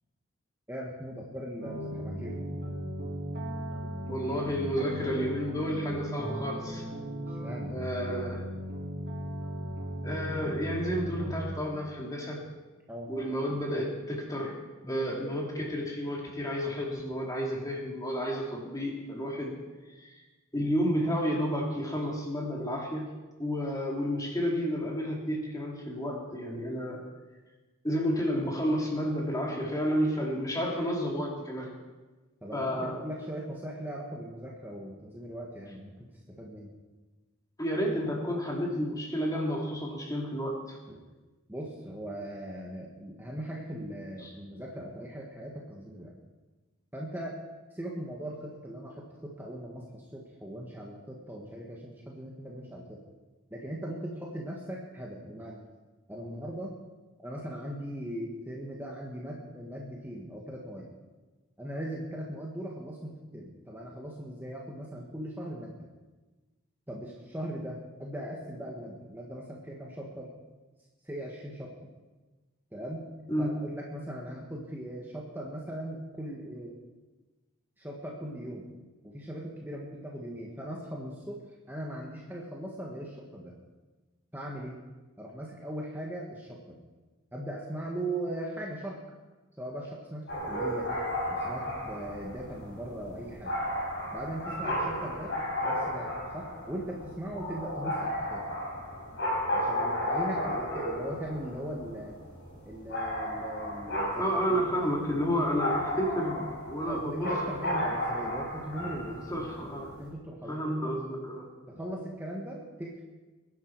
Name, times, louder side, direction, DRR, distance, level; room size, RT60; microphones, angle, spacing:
voice 1, 0.7-2.4 7.3-7.7 12.9-13.1 14.8-15.1 32.4-36.7 40.9-41.0 41.5-46.1 46.9-47.4 47.7-53.0 53.5-55.6 56.1-56.7 57.2-60.9 61.6-65.9 66.9-70.3 71.0-71.7 72.7-73.1 73.4-76.8 77.8-78.7 79.0-83.5 84.3-84.8 85.2-86.8 87.3-89.0 89.6-90.9 91.3-93.6 94.1-98.5 99.5-102.2 102.6-104.2 104.5-104.6 106.8-111.0 111.7-113.0, right 1 dB, 10° right, -3 dB, 1.5 m, -39 dB
sound 1, 1.6-11.5, equal, 50° right, 4.2 m, -36 dB
voice 2, 4.1-6.9 7.7-8.4 10.0-12.4 13.1-14.6 14.9-19.5 19.9-20.2 20.5-23.1 23.4-27.0 27.8-31.7 32.5-33.0 37.6-40.8 44.2-44.3 73.3-73.5 104.2-107.3 107.6-107.8 109.3-109.9 110.5-111.5, equal, 15° left, -1 dB, 2.7 m, -31 dB
sound 2, 90.3-110.1, equal, 55° left, 4.8 m, -34 dB
22.5 x 10.5 x 4.7 m, 1.2 s
head